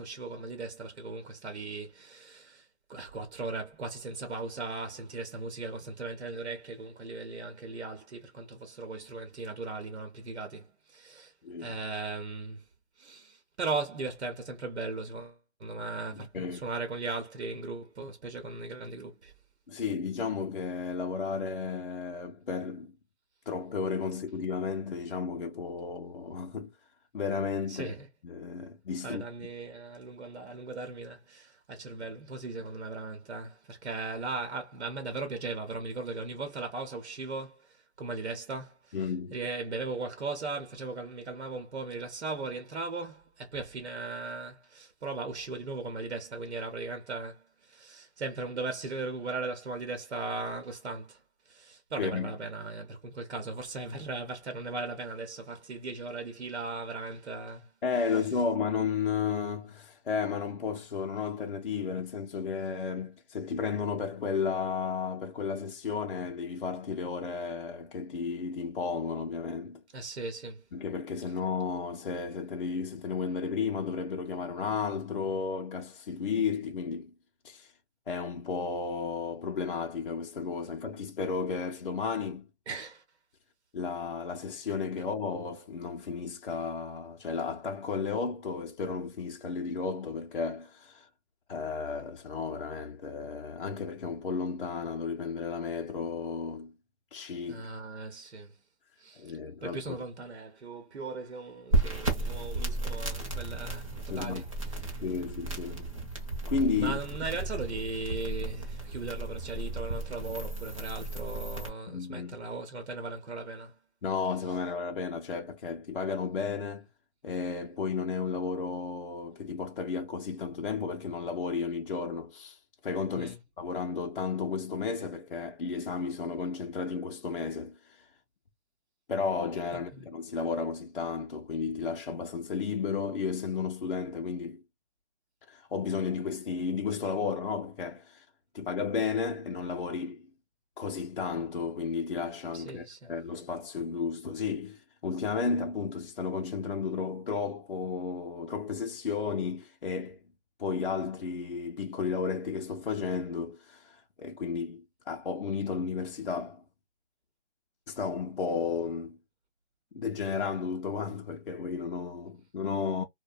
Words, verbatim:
uscivo con mal di testa perché comunque stavi quattro ore quasi senza pausa a sentire sta musica costantemente nelle orecchie, comunque a livelli anche lì alti, per quanto fossero poi strumenti naturali, non amplificati. Mm. Ehm, però divertente, sempre bello secondo me far Mm. suonare con gli altri in gruppo, specie con i grandi gruppi. Sì, diciamo che lavorare per troppe ore consecutivamente, diciamo che può Sì, veramente eh, fare distruggere. danni a lungo, and- a lungo termine al cervello, un po' sì secondo me veramente, eh. Perché là a, a me davvero piaceva, però mi ricordo che ogni volta alla pausa uscivo con mal di testa, Mm. rie- bevevo qualcosa, mi facevo cal- mi calmavo un po', mi rilassavo, rientravo e poi a fine prova uscivo di nuovo con mal di testa, quindi era praticamente sempre un doversi recuperare da sto mal di testa costante. Però ne valeva la Che- pena, eh, per in quel caso, forse per, per te non ne vale la pena adesso farsi dieci ore di fila veramente. Eh, lo so, ma non, eh, ma non posso, non ho alternative, nel senso che se ti prendono per quella, per quella sessione devi farti le ore che ti, ti impongono, ovviamente. Eh sì, sì. Anche perché se no, se, se te ne, se te ne vuoi andare prima, dovrebbero chiamare un altro a sostituirti, quindi è un po' problematica questa cosa. Infatti spero che domani la, la sessione che ho f- non finisca, cioè la attacco alle otto e spero non finisca alle diciotto perché eh, se no veramente, eh, anche perché è un po' lontana, devo riprendere la metro, cheap, Ah, eh sì. eh, tra Poi più sono l'altro lontane, più, più ore si, si, diciamo, uniscono a quelle totali. esatto, sì, sì, sì. Ma Quindi non hai pensato di chiuderlo per cioè, di trovare un altro lavoro oppure fare altro, mm, smetterla o secondo te ne vale ancora la pena? no, secondo me ne vale la pena, cioè perché ti pagano bene e poi non è un lavoro che ti porta via così tanto tempo perché non lavori ogni giorno. Fai conto che Mm, sto lavorando tanto questo mese perché gli esami sono concentrati in questo mese, però ho generalmente capito. non si lavora così tanto, quindi ti lascia abbastanza libero. Io essendo uno studente, quindi ho bisogno di questi- di questo lavoro, no? Perché ti paga bene e non lavori così tanto, quindi ti lascia Sì, anche sì. eh, lo spazio giusto. Sì, ultimamente appunto si stanno concentrando tro- troppo, troppe sessioni e poi altri piccoli lavoretti che sto facendo e quindi ah, ho unito all'università, sta un po' degenerando tutto quanto perché poi non ho, non ho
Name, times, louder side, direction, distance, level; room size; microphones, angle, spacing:
voice 1, 0.0-11.3 11.6-12.6 13.0-19.3 27.7-28.1 29.0-39.0 39.3-51.2 51.5-57.7 69.9-70.6 82.7-83.0 97.5-98.5 99.0-105.0 106.8-113.7 123.2-123.4 129.9-130.1 142.5-143.1, right 3 dB, 75° right, 0.8 m, -38 dB
voice 2, 11.4-11.8 16.1-16.7 19.7-23.0 23.5-26.7 27.1-28.0 28.2-29.3 38.9-39.4 52.0-52.3 57.8-69.8 70.7-77.1 77.4-77.7 78.1-82.5 83.7-91.1 91.5-96.7 97.1-97.7 99.2-100.0 104.1-104.4 105.0-105.9 106.5-107.0 111.9-112.4 114.0-116.9 117.2-122.6 122.8-128.1 129.1-134.6 135.5-138.3 138.5-140.3 140.8-150.2 150.6-156.6 157.9-159.2 159.9-163.0, left 5 dB, 55° left, 0.4 m, -33 dB
sound 1, 101.7-111.7, right 2 dB, 30° right, 0.6 m, -34 dB
2.6 x 2.1 x 2.3 m
hypercardioid pair, 180°, 33 cm